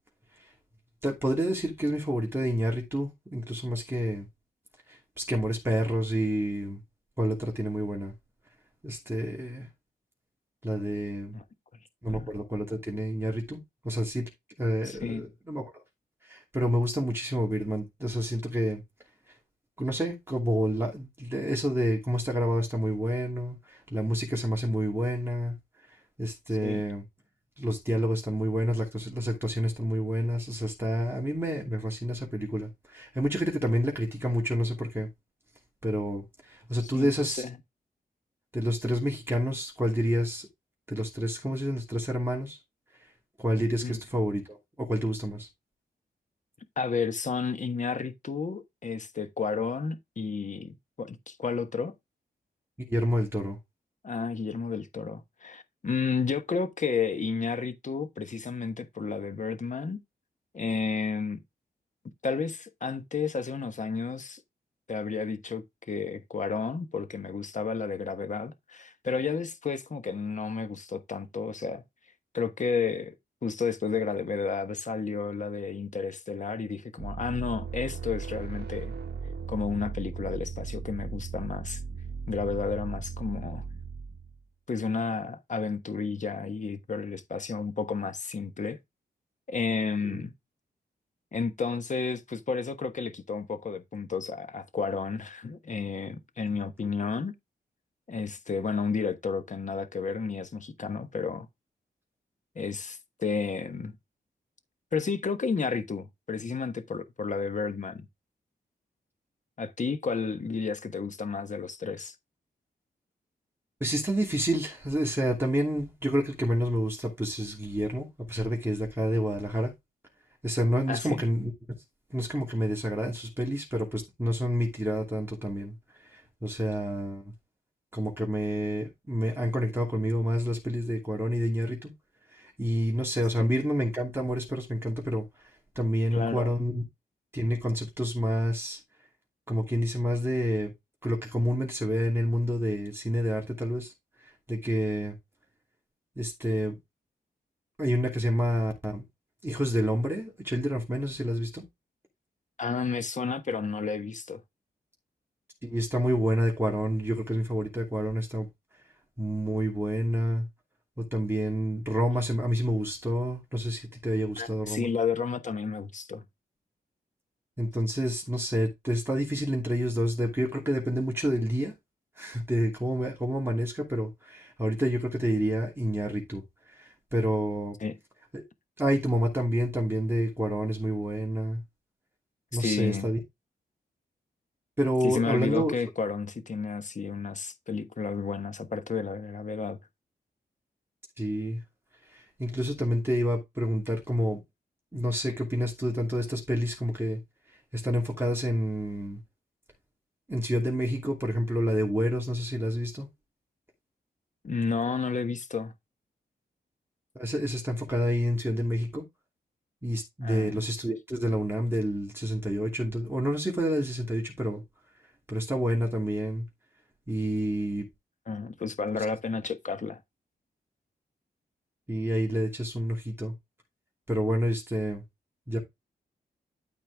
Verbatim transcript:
Te- podría decir que es mi favorito de Iñárritu, incluso más que, pues, que Amores Perros y... ¿Cuál otra tiene muy buena? Este, la de... No recuerdo. No me acuerdo cuál otra tiene Iñárritu. O sea, sí, Sí, eh, no me acuerdo. Pero me gusta muchísimo Birdman. O sea, siento que, no sé, como la, de- eso de cómo está grabado está muy bueno. La música se me hace muy buena. sí. Este, los diálogos están muy buenos, la actua- las actuaciones están muy buenas. O sea, está, a mí me, me fascina esa película. Hay mucha gente que también la critica mucho, no sé por qué. Pero, o sea, tú de Sí, no esas, sé. de los tres mexicanos, ¿cuál dirías, de los tres, ¿cómo se dicen? Los tres hermanos, ¿cuál dirías que es Mm, tu favorito? ¿O cuál te gusta más? A ver, son Iñárritu, este, Cuarón y ¿cuál, cuál otro? Guillermo del Toro. Ah, Guillermo del Toro. Mm, yo creo que Iñárritu, precisamente por la de Birdman, em, tal vez antes, hace unos años, te habría dicho que Cuarón, porque me gustaba la de Gravedad, pero ya después como que no me gustó tanto, o sea, creo que justo después de Gravedad salió la de Interestelar y dije como, ah, no, esto es realmente como una película del espacio que me gusta más. Gravedad era más como pues una aventurilla y por el espacio un poco más simple. Em, entonces, pues por eso creo que le quitó un poco de puntos a, a Cuarón, eh, en mi opinión. Este, bueno, un director que nada que ver, ni es mexicano, pero este, pero sí, creo que Iñárritu, precisamente por, por la de Birdman. ¿A ti cuál dirías que te gusta más de los tres? Pues sí está difícil. O sea, también yo creo que el que menos me gusta pues es Guillermo, a pesar de que es de acá de Guadalajara. O sea, no, no Ah, es como que sí. no es como que me desagraden sus pelis, pero pues no son mi tirada tanto también. O sea, como que me, me han conectado conmigo más las pelis de Cuarón y de Iñárritu. Y no sé, o sea, Sí, Birdman me encanta, Amores Perros me encanta, pero también claro. Cuarón tiene conceptos más, como quien dice, más de lo que comúnmente se ve en el mundo de cine de arte, tal vez. De que, este, hay una que se llama Hijos del Hombre, Children of Men, no sé si la has visto. Ah, me suena, pero no la he visto. Y está muy buena de Cuarón, yo creo que es mi favorita de Cuarón, está muy buena. O también Roma, se me- a mí sí me gustó, no sé si a ti te haya gustado Sí, Roma. la de Roma también me gustó. Entonces, no sé, te está difícil entre ellos dos. de- Yo creo que depende mucho del día, de cómo, me- cómo amanezca, pero ahorita yo creo que te diría Iñárritu. Pero, Sí, eh, ay, tu mamá también, también de Cuarón es muy buena. No sé, está sí, bien. sí, se Pero me olvidó hablando, que Cuarón sí tiene así unas películas buenas, aparte de la de Gravedad. sí, incluso también te iba a preguntar como, no sé, ¿qué opinas tú de tanto de estas pelis como que están enfocadas en, en Ciudad de México? Por ejemplo, la de Güeros, no sé si la has visto. No, no la he visto. Esa, esa está enfocada ahí en Ciudad de México y es de los Ah, estudiantes de la UNAM del sesenta y ocho, entonces, o no sé si fue de la del sesenta y ocho, pero, pero está buena también. Y, ah, pues valdrá la pena checarla. y ahí le echas un ojito. Pero bueno, este, ya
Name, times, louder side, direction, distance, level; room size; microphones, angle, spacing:
voice 1, 1.0-4.3 4.9-6.8 7.2-8.1 8.8-9.7 10.6-11.4 12.0-13.6 13.8-14.3 14.6-15.7 16.2-18.8 19.8-25.6 26.2-27.0 27.6-35.1 35.8-37.4 38.5-40.5 40.9-42.6 43.4-45.5 52.9-53.6 90.1-90.2 113.8-119.7 120.4-121.5 122.1-125.7 126.1-127.3 127.9-131.9 132.3-135.2 135.8-136.8 137.3-138.8 139.5-140.7 141.0-143.9 144.2-145.2 146.2-146.8 147.8-149.0 149.4-151.6 155.6-158.5 159.2-160.5 161.0-164.9 167.6-171.7 172.2-177.8 178.3-178.4 178.8-181.6 182.5-183.2 184.8-185.8 191.2-191.6 192.1-194.4 194.9-197.2 197.7-199.2 200.3-203.1 207.1-209.0 209.8-214.6 215.3-216.5 217.1-217.9 221.9-223.3 224.1-225.0 225.5-225.6, equal, 15° right, 2.7 m, -29 dB
voice 2, 14.8-15.3 26.6-26.8 36.8-37.5 43.8-44.0 46.8-51.9 54.0-60.0 60.5-61.4 62.2-64.4 64.9-71.8 72.3-73.1 73.4-78.9 79.5-81.8 82.3-83.6 84.7-88.8 89.5-90.3 91.3-97.3 98.1-101.5 102.5-103.9 104.9-108.1 109.6-112.1 120.9-121.2 133.4-133.5 136.1-136.5 152.6-154.4 164.4-166.2 177.8-177.9 182.5-183.1 185.0-189.8 204.4-205.7 210.2-210.6 218.3-220.0, left 5 dB, 45° left, 1.2 m, -32 dB
sound 1, 77.0-84.4, right 5 dB, 70° right, 0.9 m, -37 dB
12.0 x 4.5 x 3.4 m
wide cardioid pair, 135°, 18 cm